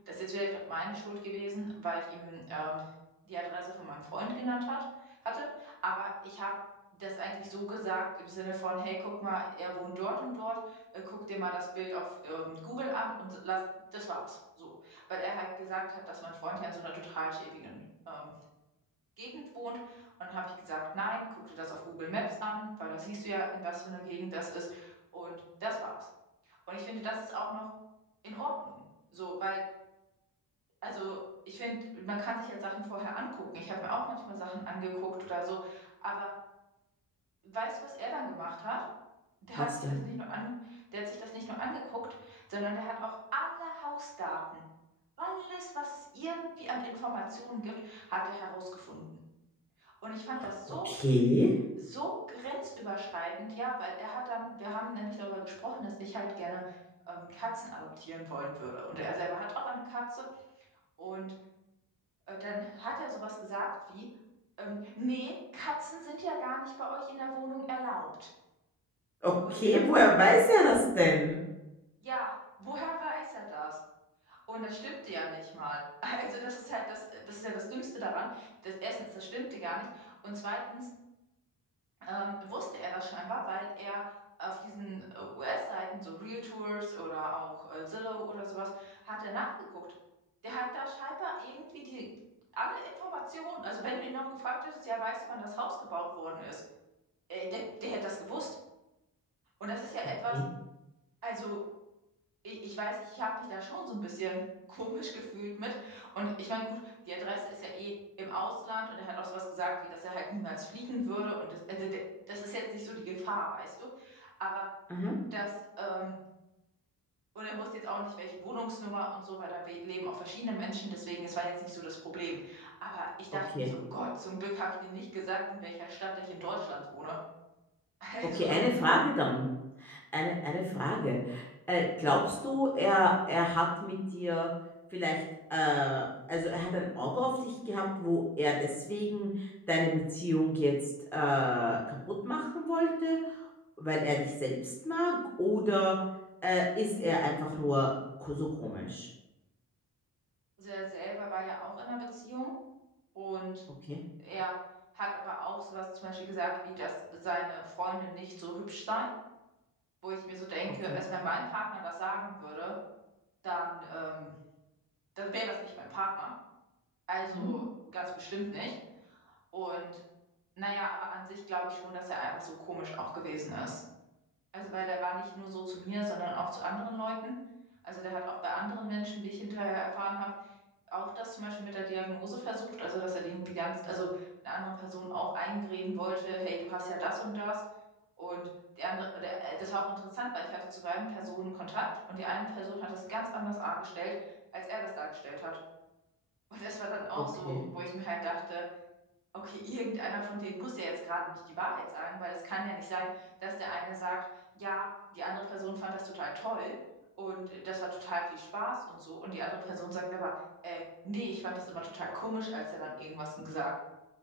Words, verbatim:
Das ist jetzt vielleicht auch meine Schuld gewesen, weil ich ihm, ähm, die Adresse von meinem Freund genannt hat hatte. Aber ich habe das eigentlich so gesagt im Sinne von: „Hey, guck mal, er wohnt dort und dort. Äh, guck dir mal das Bild auf, ähm, Google an und lass“, das war's, so. Weil er halt gesagt hat, dass mein Freund ja in so 'ner total schäbigen, ähm, Gegend wohnt. Und dann habe ich gesagt: „Nein, guck dir das auf Google Maps an, weil da siehst du ja, in was für 'ner Gegend das ist.“ Und das war's. Und ich finde, das ist auch noch in Ordnung, so, weil also, ich finde, man kann sich ja Sachen vorher angucken. Ich habe mir auch manchmal Sachen angeguckt oder so, aber weißt du, was er dann gemacht hat? Der hat Was sich das denn? nicht nur an der hat sich das nicht nur angeguckt, sondern der hat auch alle Hausdaten, alles, was es irgendwie an Informationen gibt, hat er herausgefunden. Und ich fand das so Okay. so grenzüberschreitend, ja, weil er hat dann wir haben nämlich darüber gesprochen, dass ich halt gerne, ähm, Katzen adoptieren wollen würde. Und er selber hat auch eine Katze und, äh, dann hat er so was gesagt wie, ähm: „Ne, Katzen sind ja gar nicht bei euch in der Wohnung erlaubt.“ Wo ich mir Okay, dann woher denke: weiß er das denn? Ja, woher weiß er das? Und das stimmte ja nicht mal. Also, das ist halt das das ist ja das Dümmste daran. Das erstens, das stimmte gar nicht und zweitens ähm, wusste er das scheinbar, weil er auf diesen, äh, U S-Seiten, so Realtors oder auch, äh, Zillow oder so was, hat er nachgeguckt. Der hat da scheinbar irgendwie die alle Informationen, also, wenn du ihn noch gefragt hättest: „Ja, weißt du, wann das Haus gebaut worden ist?“ Äh, der der hätte das gewusst. Und das ist ja etwas, Okay. also, i ich weiß nicht, ich habe mich da schon so 'n bisschen komisch gefühlt mit. Und ich meine, gut, die Adresse ist ja eh im Ausland und er hat auch so was gesagt, wie dass er halt niemals fliegen würde und das also, d das ist jetzt nicht so die Gefahr, weißt du? Aber Aha. das, ähm und er wusste jetzt auch nicht, welche Wohnungsnummer und so, weil da we leben auch verschiedene Menschen, deswegen, es war jetzt nicht so das Problem. Aber ich dachte mir Okay. so: „Gott, zum Glück habe ich dem nicht gesagt, in welcher Stadt ich in Deutschland wohne.“ Okay, Also eine Frage dann. Eine eine Frage. Äh, glaubst du, er er hat mit dir vielleicht, äh also, er hat ein Auge auf dich gehabt, wo er deswegen deine Beziehung jetzt, äh, kaputt machen wollte, weil er dich selbst mag? Oder, äh, ist er einfach nur ko so komisch? also er selber war ja auch in 'ner Beziehung und Okay. er hat aber auch so was zum Beispiel gesagt, wie dass seine Freundin nicht so hübsch sei, wo ich mir so denke, Okay. also wenn mein Partner das sagen würde, dann, ähm dann wäre das nicht mein Partner. Mhm. Also, ganz bestimmt nicht. Und na ja, aber an sich glaube ich schon, dass er einfach so komisch auch gewesen ist. Also, weil der war nicht nur so zu mir, sondern auch zu anderen Leuten. Also, der hat auch bei anderen Menschen, wie ich hinterher erfahren habe, auch das zum Beispiel mit der Diagnose versucht, also, dass er denen die ganz also, 'ner anderen Person auch einreden wollte: „Hey, du hast ja das und das.“ Und die andere der äh, das war auch interessant, weil ich hatte zu beiden Personen Kontakt und die eine Person hat das ganz anders dargestellt, als er das dargestellt hat. Und das war dann auch Okay. so, wo ich mir halt dachte: „Okay, irgendeiner von denen muss ja jetzt grade nicht die Wahrheit sagen, weil es kann ja nicht sein, dass der eine sagt: ‚Ja, die andere Person fand das total toll und das war total viel Spaß und so.' Und die andere Person sagt aber: „Äh, ne, ich fand das immer total komisch, als er dann irgendwas gesagt“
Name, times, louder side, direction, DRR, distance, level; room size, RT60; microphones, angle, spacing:
voice 1, 0.1-2.9 3.3-6.5 7.0-13.6 13.9-18.3 19.2-26.1 26.7-27.6 28.2-28.8 29.1-29.6 30.8-31.2 31.5-36.3 37.4-38.8 39.5-44.6 45.2-49.0 49.8-50.9 51.9-56.8 57.1-60.3 61.0-61.3 62.3-64.1 64.6-68.3 69.4-70.0 72.0-73.8 74.3-80.9 82.0-84.0 84.4-89.9 90.4-92.1 92.5-96.6 97.3-98.6 99.6-100.4 101.2-101.6 102.4-104.4 104.7-107.9 108.2-112.0 112.3-114.7 115.3-115.5 115.8-116.2 117.3-127.2 128.0-128.6 150.6-152.5 153.1-153.6 154.2-154.6 154.9-159.1 160.0-162.7 163.4-164.3 165.2-166.3 167.1-167.6 167.9-168.7 169.1-169.2 169.5-170.0 170.6-173.8 174.5-177.3 177.8-180.3 180.9-187.6 188.2-188.5 188.8-195.6 196.5-198.7 199.3-204.2 204.6-206.7 207.2-210.3 210.6-213.7, right 2 dB, 75° right, -3 dB, 0.9 m, -38 dB
voice 2, 39.6-40.0 50.8-51.5 69.2-71.4 100.3-100.4 114.9-115.1 123.5-123.7 128.3-129.5 129.8-134.5 134.9-135.2 135.5-140.7 141.1-143.5 143.8-146.0 146.4-147.9 148.2-149.1 153.9-154.0 160.9-161.0 167.3-167.5 197.5-197.6, equal, 5° left, -3 dB, 0.4 m, -29 dB
3.6 x 2.1 x 2.2 m, 0.92 s
wide cardioid pair, 145°, 37 cm